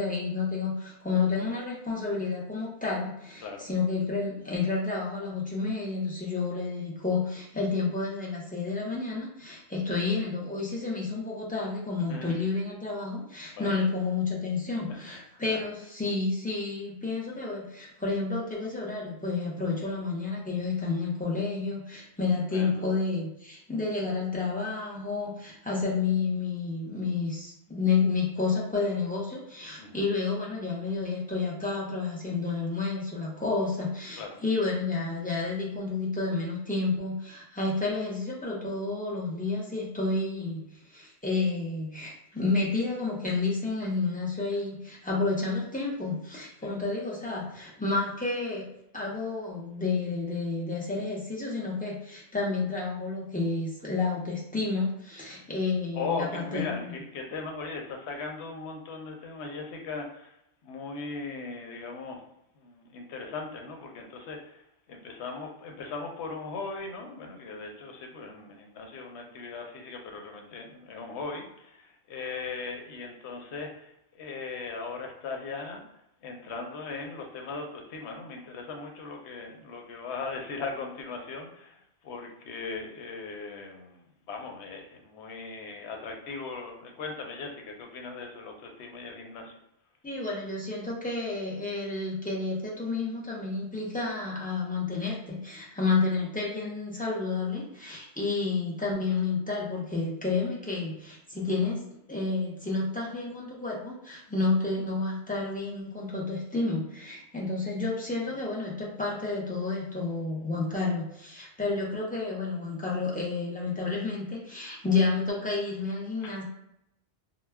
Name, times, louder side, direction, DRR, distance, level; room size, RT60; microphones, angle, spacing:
voice 1, 0.0-40.6 40.9-48.6 48.9-56.9 90.0-101.8 102.1-116.4, left 4 dB, 15° left, -5 dB, 0.3 m, -30 dB
voice 2, 12.1-12.4 13.5-13.8 14.9-15.7 22.5-22.9 29.8-30.1 34.2-34.4 44.5-44.6 46.6-46.8 55.9-60.4 60.6-62.2 62.6-64.6 64.9-75.8 76.2-89.5 116.2-116.4, left 4 dB, 85° left, 2 dB, 0.9 m, -38 dB
2.2 x 2.0 x 3.3 m, 0.82 s
omnidirectional pair, 1.1 m